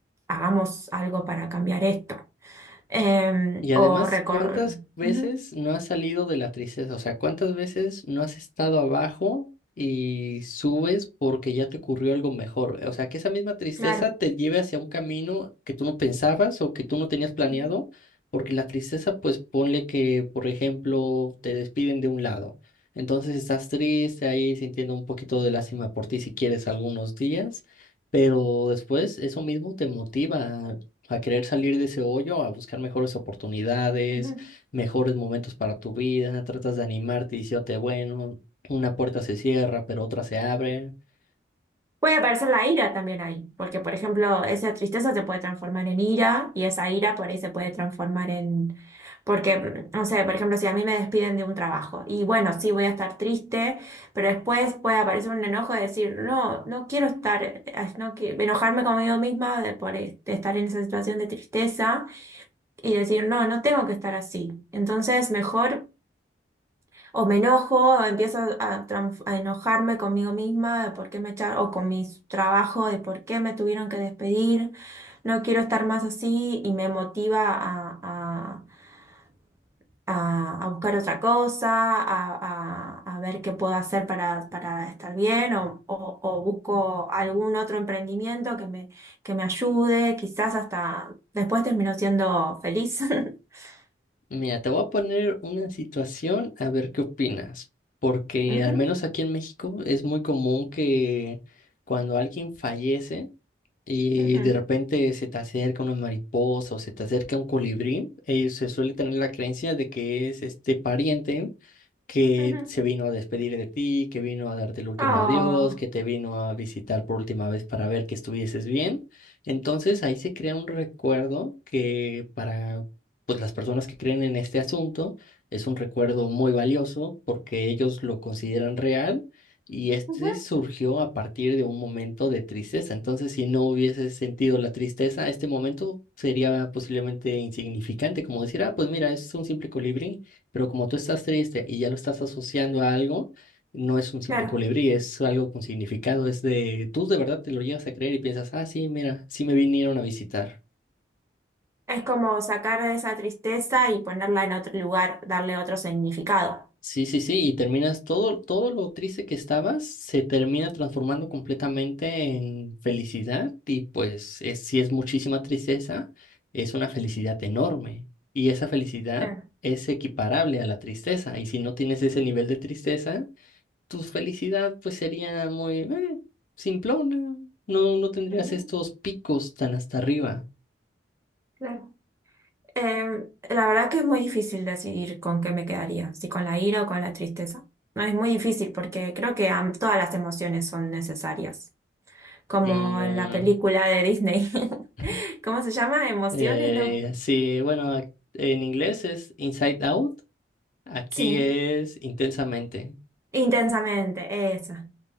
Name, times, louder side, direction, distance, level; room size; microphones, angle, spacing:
voice 1, 0.3-5.4 13.8-14.1 17.4-17.7 34.1-34.4 42.0-62.4 62.8-65.9 66.9-78.9 80.1-93.8 98.5-98.8 104.2-104.5 112.4-112.6 115.0-115.7 130.1-130.4 144.3-144.5 151.9-156.6 169.2-169.4 178.3-178.6 181.6-181.9 182.8-187.6 188.0-191.6 192.1-197.0 201.2-201.4 203.3-204.9, right 1 dB, 15° right, 0.4 m, -26 dB
voice 2, 3.6-4.1 4.3-9.5 9.8-17.8 18.3-22.5 23.0-27.9 28.1-30.8 31.1-38.4 38.7-40.9 94.3-97.6 98.0-101.4 101.9-103.3 103.9-111.5 112.1-122.8 123.3-125.1 125.5-129.2 129.7-140.2 140.5-143.2 143.7-150.5 156.9-166.0 166.5-168.0 168.3-169.3 169.6-173.2 173.9-176.2 176.6-180.4 192.6-193.5 195.1-195.2 196.3-198.0 198.3-200.1 200.9-202.9, left 2 dB, 45° left, 0.4 m, -27 dB
2.2 x 2.0 x 3.2 m
head